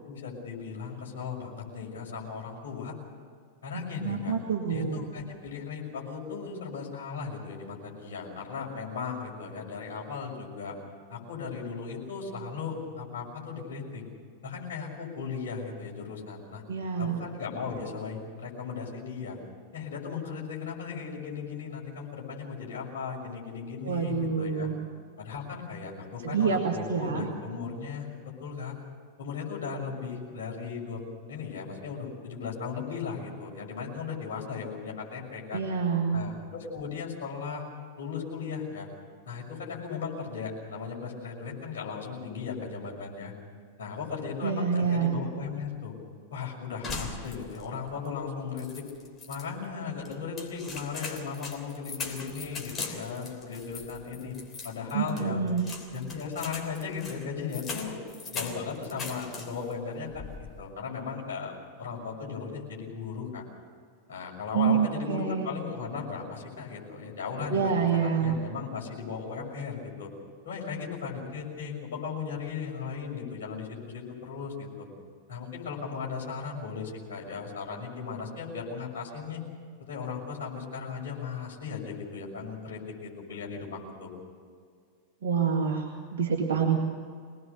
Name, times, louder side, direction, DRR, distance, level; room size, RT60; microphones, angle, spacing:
voice 1, 0.0-3.0 3.6-4.3 4.7-10.7 11.1-14.0 14.4-16.6 17.0-19.4 19.7-24.7 25.2-28.1 28.4-28.7 29.2-31.0 31.3-35.6 36.1-37.6 38.0-38.9 39.2-43.3 43.8-45.9 46.3-48.8 49.3-54.4 54.6-55.5 55.9-58.0 58.3-63.4 64.1-70.1 70.4-74.9 75.3-79.4 79.9-84.1, left 5 dB, 60° left, -2 dB, 6.4 m, -37 dB
voice 2, 3.7-5.1 16.7-17.2 23.8-24.8 26.2-27.3 35.5-36.2 44.4-45.1 54.9-55.7 64.5-65.5 67.5-68.3 85.2-86.8, right 6 dB, 60° right, 0 dB, 2.0 m, -27 dB
sound 1, 46.8-47.8 48.1-48.2 48.6-49.5 50.1-59.7 60.1-60.6, left 4 dB, 25° left, 3.4 m, -40 dB
23.5 x 19.0 x 6.7 m, 2.2 s
figure-of-eight pair, 90°, 0 cm